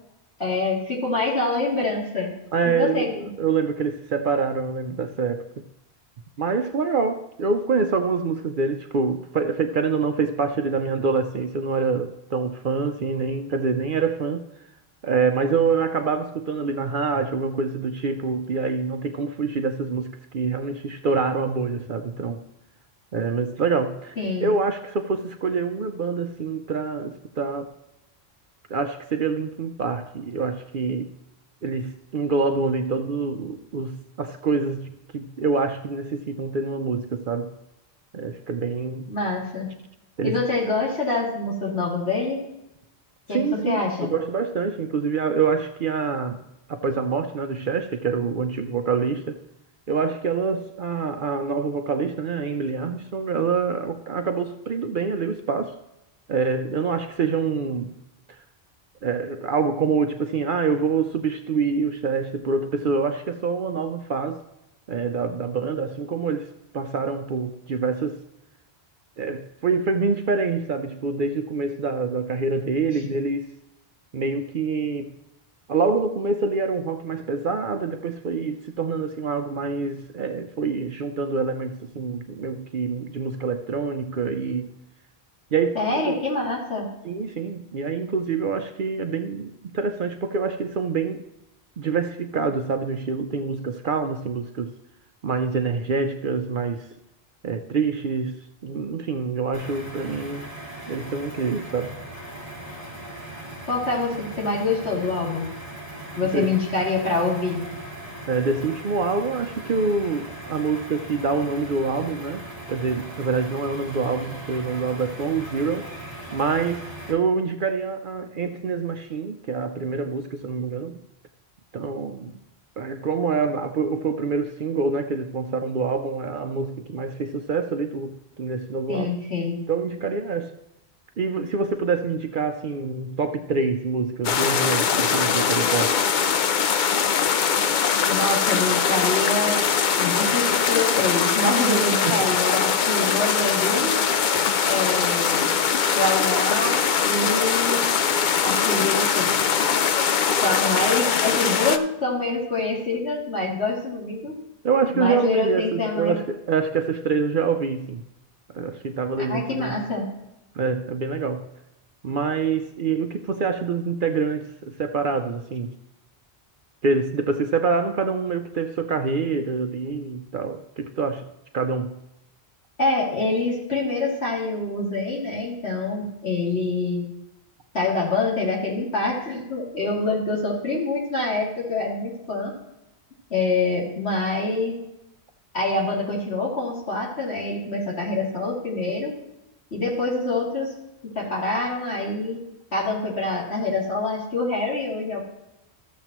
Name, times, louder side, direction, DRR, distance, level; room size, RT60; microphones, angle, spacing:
voice 1, 0.4-2.3 2.6-3.1 24.2-24.5 39.1-39.7 40.2-42.4 43.3-44.1 85.7-86.9 103.7-105.5 106.2-107.6 128.9-129.6 138.1-139.6 139.9-144.0 144.6-145.5 145.9-147.9 148.4-149.4 150.4-154.4 154.9-156.2 159.2-160.0 172.8-177.0 177.7-182.5 183.3-184.8 185.5-189.1 189.7-190.7 191.0-192.4 192.7-195.2, left 3 dB, 80° left, -4 dB, 3.0 m, -25 dB
voice 2, 2.5-5.7 6.4-14.5 15.0-22.4 23.1-24.2 24.4-27.7 28.7-31.1 31.6-37.5 38.1-39.1 40.2-40.4 43.3-46.4 46.7-49.4 49.9-55.8 56.3-57.9 59.0-64.4 64.9-66.5 66.7-68.2 69.2-73.5 74.1-75.2 75.7-84.7 85.5-86.2 87.0-91.2 91.8-94.7 95.2-96.8 97.4-100.5 100.9-101.9 106.2-106.6 108.3-115.9 116.3-121.0 121.7-122.3 122.8-129.2 129.7-130.6 131.2-136.0 142.0-142.2 145.9-146.0 150.3-150.4 154.6-158.0 158.5-159.8 160.5-161.5 162.0-165.8 166.8-172.0, right 5 dB, 60° right, 7 dB, 0.7 m, -26 dB
sound 1, 99.5-117.1, right 1 dB, 35° left, 3.2 m, -39 dB
sound 2, 134.2-151.8, left 7 dB, 55° left, 0.6 m, -22 dB
14.0 x 7.3 x 3.0 m, 0.88 s
omnidirectional pair, 1.1 m